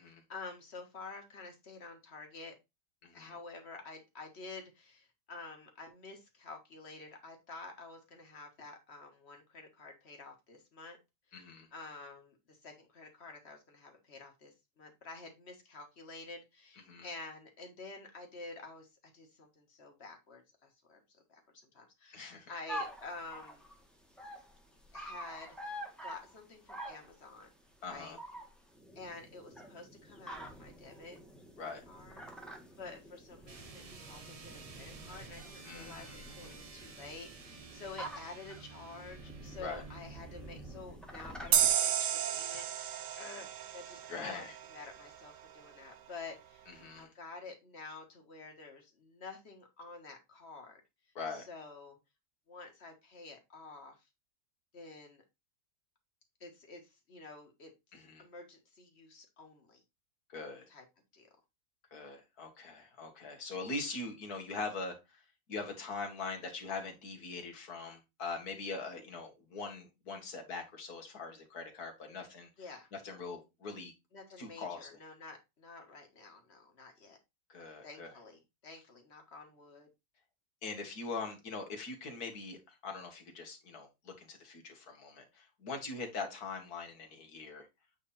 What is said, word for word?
Mhm. Um, so far I've kinda stayed on target. Mhm. However, I I did, um, I miscalculated. I thought I was gonna have that, um, one credit card paid off this month. Mhm. Um, the second credit card, I thought I was gonna have it paid off this month, but I had miscalculated, Mhm. and and then I did I was I did something so backwards. I swear I'm so backwards sometimes. I, um had got something from Amazon, right? Uh-huh. And it was supposed to come out on my debit Right. card, but for some reason it defaulted to the credit card and I didn't realize it till it was too late. So it added a charge. So Right. I had to make so now I've got to make an extra payment. Ugh, that just that I'm Right. so mad at myself for doing that. But I Mhm. got it now to where there's nothing on that card. Right. So once I pay it off, then it's it's, you know, it's Mhm. emergency use only Good. type of deal. Good. Okay. Okay. So at least you you know you have a you have a timeline that you haven't deviated from. Uh, maybe a, a you know one one setback or so as far as the credit card, but nothing Yeah, nothing real really nothing too major. costly. No, not not right now. No, not yet. Good. Good. Thankfully. Thankfully, knock on wood. And if you um you know if you can maybe I don't know if you could just you know look into the future for a moment. Once you hit that timeline in any year,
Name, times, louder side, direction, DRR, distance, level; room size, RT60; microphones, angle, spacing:
voice 1, 0.3-2.6 3.1-11.0 11.3-23.6 24.9-27.5 27.8-28.2 29.0-31.2 31.9-32.2 32.8-46.7 47.0-50.8 51.3-52.0 52.5-54.0 54.7-55.2 56.4-57.7 58.2-59.8 60.7-60.8 61.1-61.3 72.6-72.9 74.1-77.2 77.8-79.9, left 3 dB, 45° left, 4 dB, 1.8 m, -49 dB
voice 2, 3.0-3.3 11.3-11.7 16.9-17.1 22.1-22.5 27.8-28.2 31.6-31.8 35.6-36.4 39.6-39.8 44.1-44.6 46.8-47.1 51.2-51.5 57.9-58.2 60.3-60.6 61.9-65.2 65.5-72.5 72.9-73.9 74.4-74.9 77.5-78.1 80.6-87.7, left 4 dB, 75° left, 2 dB, 2.2 m, -42 dB
sound 1, 22.7-41.7, right 1 dB, ahead, 1.1 m, -48 dB
sound 2, 33.4-41.0, right 5 dB, 45° right, 0.4 m, -51 dB
sound 3, 41.5-44.9, right 10 dB, 65° right, 0.9 m, -32 dB
8.6 x 3.4 x 4.2 m, 0.23 s
omnidirectional pair, 1.6 m